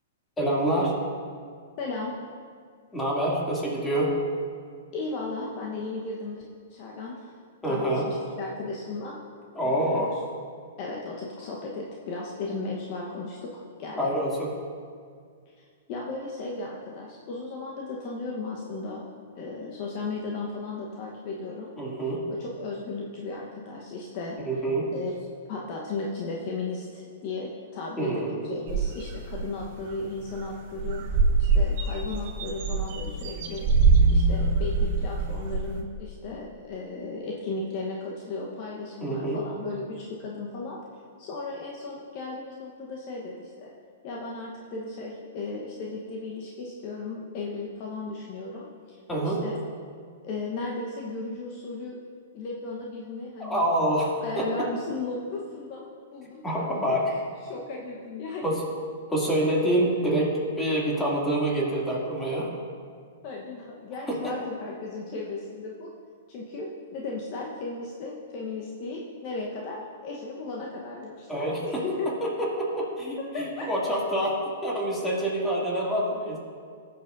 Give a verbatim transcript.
Selamlar. Selam. Ne haber? Nasıl gidiyor? İyi valla. Ben de yeni girdim dışarıdan. Hı hı. Tanışmıştık bir arkadaşımla. Oo, Evet oturduk sohbet ettik. Biraz derin mevzular konuştuk. Geldi. hayır olsun. Ya böyle şey bir arkadaş. Uzun zamandır da tanıyorum aslında. Ee, sosyal medyadan falan da takip ediyorum. Hı hı. Böyle çok özgürlükçü bir arkadaş. İşte Hı hı. e, hatta tırnak içinde feminist diye tabir Hı edebileceğimiz işte kadın hakları, insan hakları, işte hayvan hakları falan böyle sürekli işte belli platformların işte e, etkinliklerine katılıyor, paylaşımlar hı. falan böyle güçlü kadın falan. Sonra en son geldiğimiz noktada şey dedi işte ya ben artık dedi şey e, işte ciddi bir ilişki istiyorum, evlilik falan düşünüyorum. Hı hı. İşte e, neredeyse görücü usulü ile bana birini hani Aa, ayarlar mısın noktasında buldum kendimi. bak. Şoka girdim Bu, yani. bu söylediğin direkt bir, bir tanıdığımı getirdi aklıma ya. Hadi ya. Gerçi vardır herkesin çevresinde bu. Çünkü ne demişler? Feministin feministliği nereye kadar? Eşini bulana kadar demişler. Evet. O çok da müstehcen ifadeler var da neyse.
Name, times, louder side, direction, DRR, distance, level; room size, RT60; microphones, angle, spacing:
voice 1, 0.4-0.9 2.9-4.1 7.6-8.1 9.5-10.1 14.0-14.5 21.8-22.2 24.4-24.9 28.0-28.4 39.0-39.4 49.1-49.4 53.4-54.5 56.4-57.1 58.4-58.6 59.1-62.5 64.2-64.3 71.3-71.8 72.2-76.4, right 1 dB, 10° left, -5 dB, 2.5 m, -26 dB
voice 2, 1.8-2.1 4.9-6.4 6.7-7.3 7.7-9.2 9.6-10.1 10.8-14.0 15.6-19.1 19.4-21.7 22.3-24.4 24.9-31.1 31.5-33.6 34.1-40.8 41.2-43.7 44.0-49.0 49.2-49.6 50.2-52.0 52.3-53.6 54.2-55.8 56.1-58.6 63.2-65.9 66.3-72.1 73.3-73.7, left 3 dB, 45° left, -2 dB, 1.1 m, -35 dB
sound 1, 28.7-29.4 29.9-30.0 30.2-30.5 30.8-35.8, right 4 dB, 45° right, 1.0 m, -23 dB
16.0 x 7.0 x 2.6 m, 2.1 s
hypercardioid pair, 125°, 0 cm